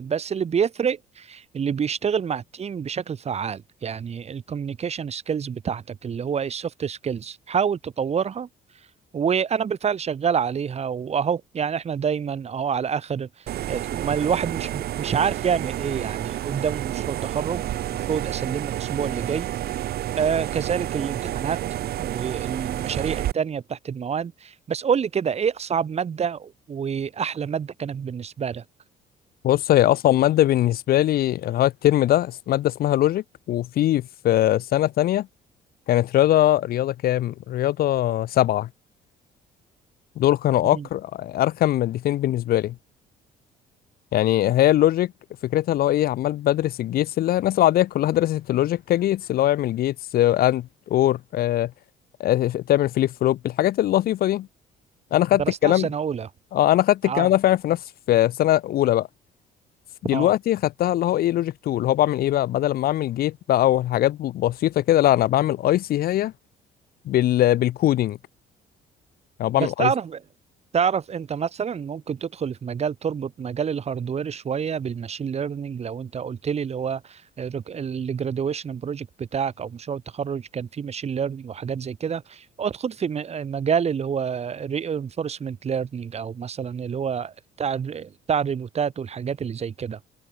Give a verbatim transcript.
بس اللي بيفرق اللي بيشتغل مع التيم بشكل فعال، يعني الكوميونيكيشن سكيلز بتاعتك اللي هو السوفت سكيلز حاول تطورها. وانا بالفعل شغال عليها، واهو يعني احنا دايما اهو على اخر ما الواحد مش مش عارف يعمل ايه، يعني قدامه مشروع تخرج المفروض اسلمه الاسبوع اللي جاي، آه كذلك الامتحانات والمشاريع التانية بتاعت المواد. بس قول لي كده ايه اصعب مادة واحلى مادة كانت بالنسبة لك؟ بص، هي اصعب ماده بالنسبه لي لغايه الترم ده ماده اسمها لوجيك، وفي في سنه تانية كانت رياضه رياضه كام رياضه سبعة. دول كانوا مم. أكر ارخم مادتين بالنسبه لي. يعني هي اللوجيك فكرتها اللي هو ايه، عمال بدرس الجيتس اللي هي الناس العاديه كلها درست اللوجيك كجيتس، اللي هو يعمل جيتس اند اور آه آه، تعمل فليب فلوب الحاجات اللطيفه دي. انا خدت درستها في الكلام. سنة اولى. اه انا خدت الكلام اه. ده فعلا في نفس في سنه اولى بقى. اه. دلوقتي خدتها اللي هو ايه لوجيك اتنين، اللي هو بعمل ايه بقى بدل ما اعمل جيت بقى وحاجات بسيطه كده، لا انا بعمل اي سي هي بال بالكودينج. يعني بعمل بس اي سي. تعرف تعرف انت مثلا ممكن تدخل في مجال تربط مجال الهاردوير شويه بالماشين ليرنينج. لو انت قلت لي اللي هو الجراديويشن بروجكت بتاعك او مشروع التخرج كان فيه ماشين ليرنينج وحاجات زي كده، ادخل في م- مجال اللي هو reinforcement learning، او مثلا اللي هو بتاع بتاع الريبوتات والحاجات اللي زي كده.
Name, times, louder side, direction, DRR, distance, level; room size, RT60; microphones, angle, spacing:
voice 1, 0.0-8.5 9.1-13.3 13.7-17.6 17.9-19.5 19.8-19.9 20.1-21.6 22.0-28.6 40.7-40.9 55.4-56.3 57.0-57.3 60.1-60.3 69.6-70.2 70.7-90.0, right 7 dB, 40° right, 3.3 m, -27 dB
sound 1, 13.5-23.3, right 13 dB, 65° right, 4.2 m, -30 dB
voice 2, 29.4-35.3 35.9-38.7 40.2-42.8 44.1-45.1 45.4-51.7 52.2-54.5 55.1-55.9 56.5-57.8 58.1-59.1 60.0-66.3 67.0-68.2 69.4-69.9, left 13 dB, 65° left, 1.0 m, -21 dB
open air
cardioid pair, 110°, 17 cm